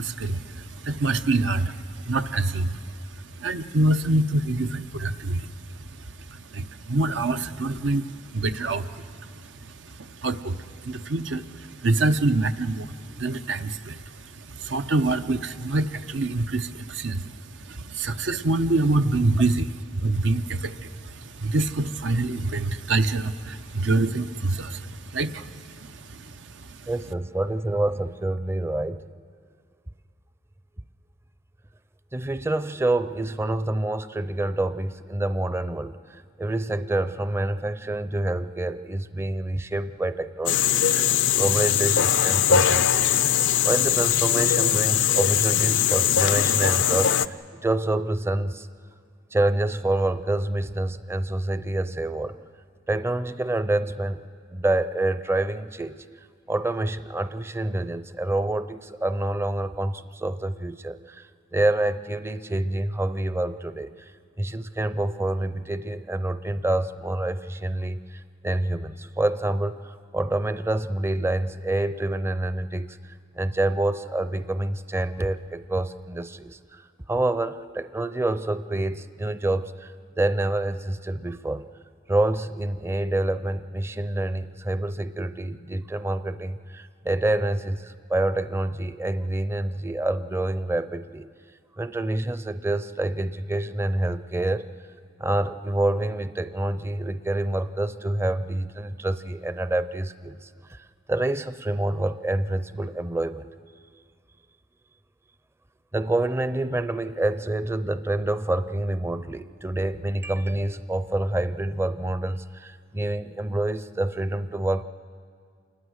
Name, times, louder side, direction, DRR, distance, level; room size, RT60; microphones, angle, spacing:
voice 1, 0.0-26.9, right 2 dB, 90° right, 9 dB, 0.8 m, -26 dB
voice 2, 26.9-29.0 32.1-48.7 49.3-52.4 52.9-54.2 54.5-64.1 64.4-81.6 82.1-91.3 91.8-94.6 95.2-103.5 105.9-114.8, right 2 dB, 15° right, 12 dB, 0.5 m, -27 dB
sound 1, 40.5-47.3, left 9 dB, 85° left, 0.5 m, -21 dB
28.0 x 21.0 x 6.4 m, 2.1 s
head